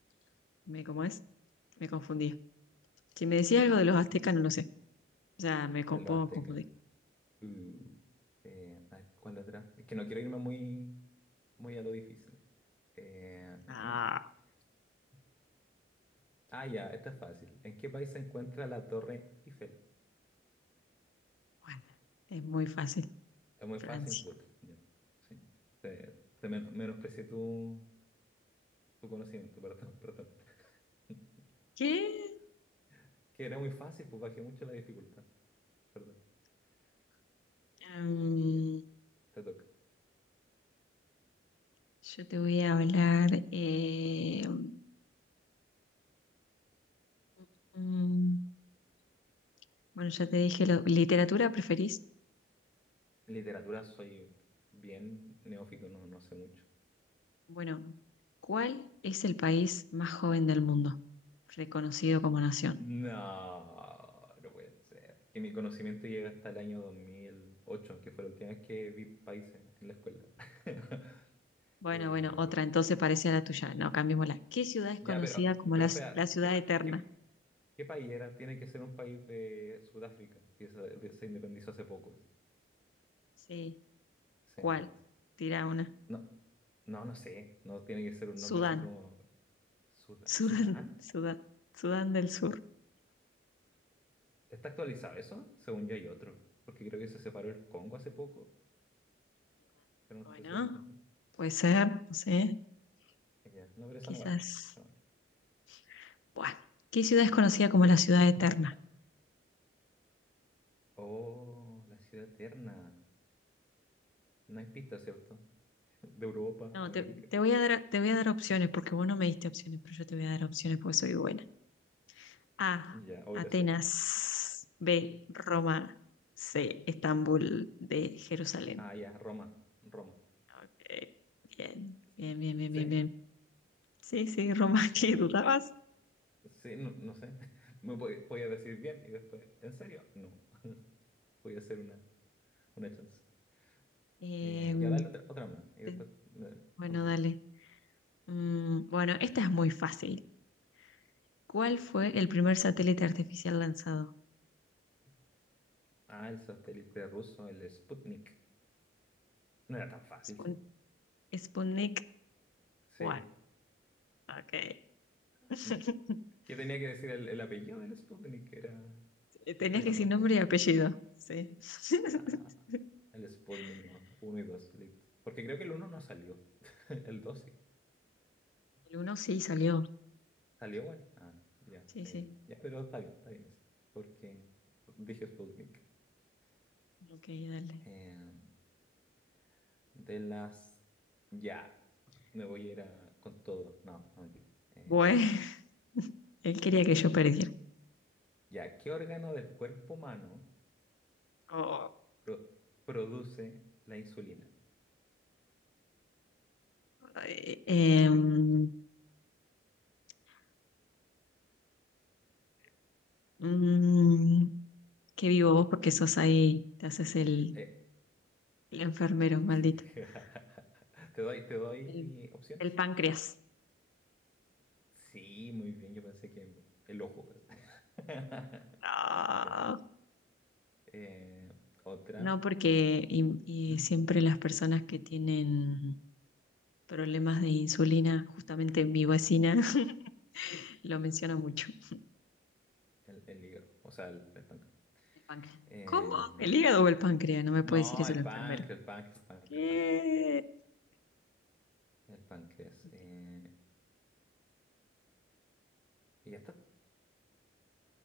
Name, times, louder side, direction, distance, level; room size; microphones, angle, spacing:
voice 1, 0.7-1.2 1.8-2.3 3.2-4.6 5.4-6.6 13.7-14.3 21.6-21.8 22.3-23.1 23.8-24.2 31.8-32.4 37.8-38.8 42.0-44.7 47.7-48.4 50.0-52.0 57.5-57.9 58.5-60.9 61.6-62.8 71.8-77.0 83.5-83.7 84.6-84.9 85.4-85.9 88.4-88.9 90.3-90.8 91.1-91.4 91.8-92.6 100.3-100.8 101.4-102.6 104.2-104.6 105.9-106.1 106.4-106.6 106.9-108.7 116.7-121.4 122.2-122.3 122.6-123.0 123.4-125.9 126.4-128.8 130.9-131.1 131.6-133.1 134.1-135.6 144.2-145.1 145.9-146.0 146.8-147.4 148.3-150.2 151.5-154.1 160.4-160.6 161.3-162.0 163.0-163.2 164.3-164.7 165.5-165.8 169.5-170.9 171.3-172.4 172.7-172.8 178.9-179.9 181.9-182.4 187.1-187.8 194.9-195.6 195.9-196.1 196.4-197.5 201.5-201.9 207.1-208.7 213.4-214.5 215.2-217.5 218.7-219.8 221.9-222.0 222.6-223.3 228.8-229.8 232.2-235.9 236.9-239.9 240.3-242.0 245.3-245.6 245.9-248.6 249.5-250.4, left 4 dB, 90° left, 0.5 m, -30 dB
voice 2, 5.9-6.6 7.4-8.0 8.4-11.0 11.6-12.4 12.9-14.0 16.5-19.8 23.6-24.8 25.3-25.4 25.8-26.1 26.4-27.8 29.0-30.8 31.1-31.2 32.9-33.1 33.4-35.1 35.9-36.2 38.5-38.6 39.3-39.6 53.3-54.3 54.7-56.5 62.8-71.3 71.9-72.6 75.0-76.2 76.4-76.9 77.8-80.3 80.6-82.2 84.5-84.9 86.1-86.2 86.9-89.2 89.9-90.9 94.5-96.4 96.7-98.5 100.1-100.8 103.4-104.3 104.8-104.9 108.3-108.5 111.0-113.0 114.5-115.4 116.0-117.2 122.9-123.7 128.8-129.5 129.8-130.1 132.7-133.0 135.0-135.3 136.5-140.4 140.6-140.8 141.4-142.0 142.8-143.2 143.6-143.8 144.4-146.6 146.9-147.2 156.1-158.2 159.7-160.6 162.9-163.2 165.4-165.8 166.5-169.1 169.6-170.3 172.1-172.2 173.1-174.9 175.2-177.4 180.6-183.5 183.9-184.5 185.0-185.7 187.8-188.5 189.9-190.7 191.3-191.7 192.3-194.4 194.7-195.0 198.5-200.4 202.3-202.4 202.9-203.6 203.9-204.5 217.3-217.7 219.5-219.7 220.0-222.6 225.0-226.6 226.9-228.8 229.1-229.5 230.9-231.6 231.8-232.3 233.7-233.9 243.0-244.6 245.0-246.4 247.6-249.8 252.1-253.5 256.2-256.6, left 1 dB, 5° left, 1.4 m, -45 dB
12.5 x 9.4 x 6.6 m
head